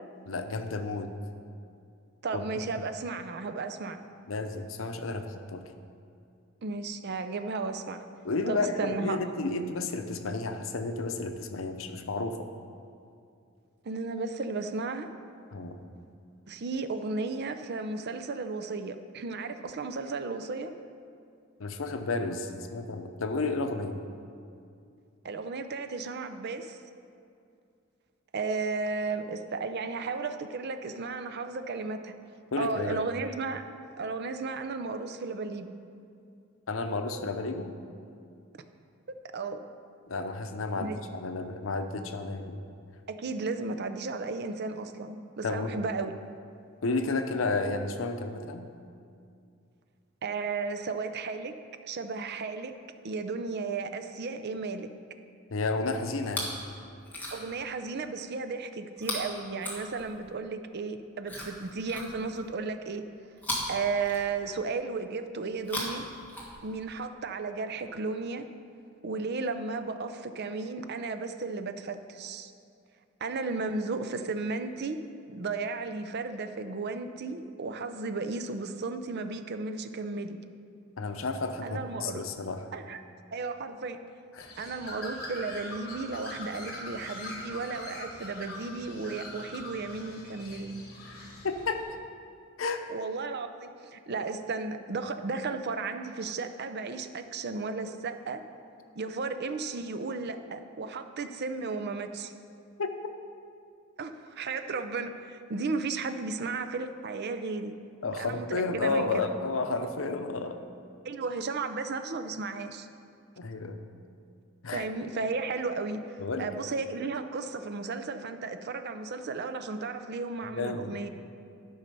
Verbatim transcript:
لا جامدة موت. طب ماشي، هبقى اسمعها هبقى اسمعها. لازم، بس انا مش قادر ابطلك. ماشي، هجيبها واسمعها. قولي لي طب بقى، استنى قولي لي انت، ها. انت بس اللي بتسمعيها، حاسه ان انت بس اللي بتسمعيها، مش مش معروفه. ان انا بس اللي بسمعها. اه. في اغنية في مسلسل الوصية. عارف اصلا مسلسل الوصية؟ أنا مش واخد بالي بس سمعت عنها. طب قولي ايه الاغنيه. الاغنية بتاعت هشام عباس. آه است... يعني هحاول افتكر لك اسمها، انا حافظة كلماتها. قولي اه كلمات الاغنية كده. اسمها الاغنية اسمها انا المقروص في لبليبي. انا المعروس في لبليبي. اه. لا انا حاسس انها ما عدتش على لب... ما عدتش عليا دي. اكيد لازم ما تعديش على اي انسان اصلا، بس انا طب بحبها قوي. قولي لي كده كده يعني شويه من كلماتها. آه سواد حالك، شبه حالك، يا دنيا يا اسيا ايه مالك. هي اغنيه حزينه يعني. اغنيه حزينه بس فيها ضحك كتير قوي، يعني مثلا بتقولك ايه، بت بت بتيجي يعني في النص بتقولك ايه. آه سؤال واجابته ايه يا دنيا. مين حط على جرح كلونيا. وليه لما بقف في كمين انا بس اللي بتفتش. انا الممزوق في سمنتي ضيع لي فردة في جوانتي وحظي بقيسه بالسنتي ما بيكملش كملي. انا مش عارف اضحك انا ولا اكسر المقروض. الصراحه. ايوه حرفيا. انا المقروض في لبليبي، لا واحده قالت له يا حبيبي ولا وقعت في دباديبي ويا- وحيد ويمين كملي. والله العظيم. لا استنى، دخل دخل فار عندي في الشقه بعيش اكشن ولا السقه. يا فار امشي يقول لا وحطت سم وما ماتش. حياة ربنا. دي مفيش حد بيسمعها في الحياة غيري. أو انا حرفيا متأكدة من اه كده. هو حرفيا اه. ايوه هشام عباس نفسه ما بيسمعهاش. ايوه. فاهمني، فهي حلوة قوي. بقول آه، لك بص هي ليها قصة في المسلسل، فانت اتفرج على المسلسل الاول عشان تعرف ليه هم عملوا جامد. الأغنية.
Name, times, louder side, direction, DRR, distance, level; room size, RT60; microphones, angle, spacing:
voice 1, 0.3-1.1 2.3-2.4 4.3-5.7 8.2-12.5 15.5-15.8 21.6-24.0 32.5-33.0 36.7-37.7 40.1-42.6 45.4-45.8 46.8-48.7 55.5-56.6 81.0-82.6 84.4-84.5 91.4-91.8 92.6-92.9 102.8-102.9 108.0-110.6 113.4-113.8 114.6-114.9 116.2-116.5 120.5-121.1, left 3 dB, 75° left, 7 dB, 0.7 m, -32 dB
voice 2, 2.2-4.0 6.6-8.1 8.5-9.2 13.8-15.1 16.5-20.7 25.2-26.8 28.3-32.1 32.6-33.7 34.0-35.7 39.1-39.6 40.8-41.0 43.1-46.1 50.2-51.5 51.8-52.7 53.0-54.9 57.3-63.0 63.7-66.1 66.6-68.4 69.0-72.5 73.2-75.0 75.3-80.4 81.6-82.3 82.7-83.0 83.3-84.0 84.6-90.8 92.9-98.4 99.0-102.3 104.0-107.8 108.2-109.3 111.0-112.9 114.7-121.1, right 4 dB, 55° right, 9 dB, 0.5 m, -34 dB
Chewing mastication, 56.1-56.6 57.0-57.6 59.0-60.4 61.2-62.5 63.4-64.6 65.5-66.9 67.8-67.9, left 1 dB, 10° left, 1.6 m, -38 dB
Bird, 84.4-91.8, left 1 dB, 50° left, 1.8 m, -42 dB
12.5 x 5.5 x 5.3 m, 2.4 s
head